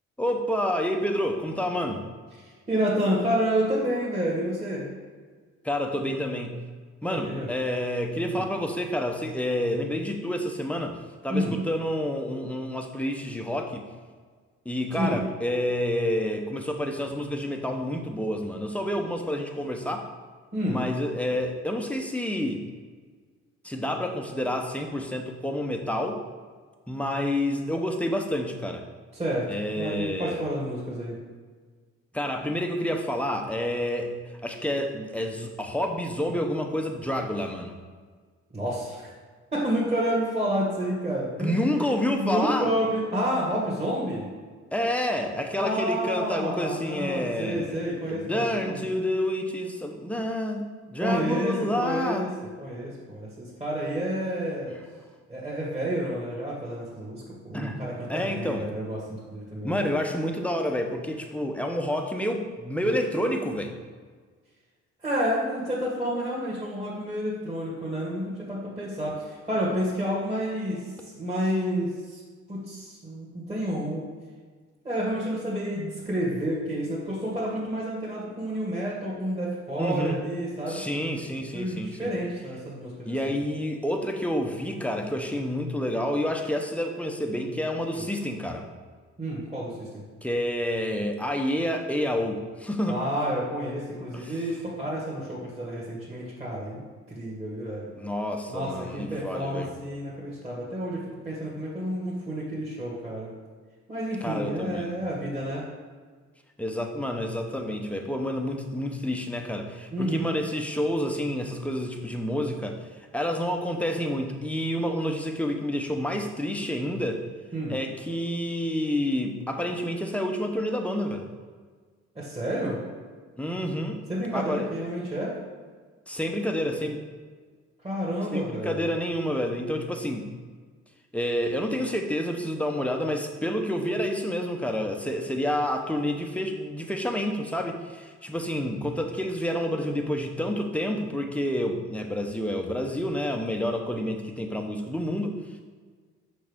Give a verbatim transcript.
Opa, e aí, Pedro? Como tá, mano? E Natan, cara, eu tô bem, velho. E você? Cara, tô bem também. Mano, É. é, queria falar pra você, cara. Você- é, lembrei de tu essa semana. Tava Hum, escutando um- um- umas playlists de rock e, cara, sim. é, começou a aparecer umas músicas de metal muito boas, mano. Eu só vi algumas pra gente conversar, mas Hum, é, eu não sei se se dá pra considerar cem por cento como metal, mas eu gostei bastante, cara. certo. Aí, quais foram as É, músicas aí? Cara, a primeira que eu queria falar é. Acho que é, é Z- Rob Zombie alguma coisa Drácula, mano. Nossa, eu nunca ouvi falar disso aí, cara. Nunca ouviu Nunca ouvi. falar? Ah, Rob Zombie? É, aquela que ele canta alguma coisa assim, Ah, ah, sei, sei, é. conheço, conheço, Turn to conheço. the witches of the Conheço, conheço, Dracula. conheço, pô. Esses caras aí é. É, é é velho, né? Já fazendo essas músicas, pô. O cara canta É, bem, velho. Eu então. gosto muito dele Mano, também. eu acho muito da hora, velho, porque, tipo, é um rock meio, meio eletrônico, velho. É, de certa forma, realmente é um rock meio eletrônico, né? Eu nunca tinha parado pra pensar. Cara, eu penso que é algo mais, mais, putz, não tenho um. É, realmente eu não saberia descrever o que é isso, né? Porque eu sou um cara muito mais antenado com new metal, com deathcore ali, Uhum. sabe? Sim, sim, sim, Muito sim, sim. diferente nessas músicas E assim. aí, outra que eu ouvi, cara, que eu achei muito legal, e eu acho que essa você deve conhecer bem, que é uma do System, cara. Hum, qual do System? Que é Aia Eao. Ah, eu conheço, inclusive eles tocaram essa no show que eu fiz recentemente, cara, é incrível, viu, velho? Nossa, Nossa, mano, que nem fale, performance velho. inacreditável. Até hoje eu fico pensando como é que eu não não fui naquele show, cara. Mas Cara, enfim, eu é, é a também. vida, né? Exato, mano, exatamente, velho. Pô, mano, muito, muito triste, né, cara? Porque, mano, Uhum. esses shows, assim, essas coisas tipo de música, elas não acontecem muito. E uma uma notícia que eu vi que me deixou mais triste ainda é Hum. que aparentemente essa é a última turnê da banda, velho. É sério? Sem Uhum. brincadeira que Agora, realmente é? sem brincadeira, sem, sem Caramba, brincadeira velho. nenhuma, velho. Então, tipo assim, é, eu não tenho certeza, eu preciso dar uma olhada, mas pelo que eu vi era isso mesmo, cara. Se- seria a turnê de, fech- de fechamento, sabe? Tipo assim, contanto que eles vieram ao Brasil depois de tanto tempo, porque né, Brasil é o Brasil, né? O melhor acolhimento que tem pra músico do mundo.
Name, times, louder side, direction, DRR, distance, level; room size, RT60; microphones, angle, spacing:
voice 1, 0.2-2.0 5.6-6.6 7.0-11.0 11.2-13.8 14.6-20.1 20.7-22.6 23.6-26.2 26.9-28.8 29.5-30.4 32.1-37.8 41.4-42.7 44.7-47.8 48.1-52.3 57.5-57.8 58.1-58.7 59.6-63.7 79.8-80.2 80.7-82.1 83.1-88.7 90.2-93.0 94.1-94.3 98.0-99.7 104.2-105.0 106.6-117.2 117.7-121.3 123.4-124.0 124.3-124.7 126.1-127.0 128.3-130.3 131.1-145.4, left 1 dB, 5° left, 3 dB, 0.8 m, -29 dB
voice 2, 2.4-4.9 7.1-7.5 8.2-8.4 11.3-11.6 15.0-15.2 20.5-20.8 29.1-31.2 38.5-39.1 39.5-41.6 42.2-44.3 45.6-48.8 51.0-52.3 52.6-54.7 55.3-59.8 65.0-72.2 72.5-74.0 74.8-80.8 81.5-83.4 87.8-88.1 89.2-90.0 92.9-96.8 97.1-97.9 98.5-103.3 103.9-105.6 109.9-110.3 117.5-117.8 122.2-122.8 124.1-125.3 127.8-128.9, equal, 20° right, -9 dB, 1.9 m, -30 dB
6.4 x 5.7 x 3.6 m, 1.5 s
cardioid pair, 90°, 30 cm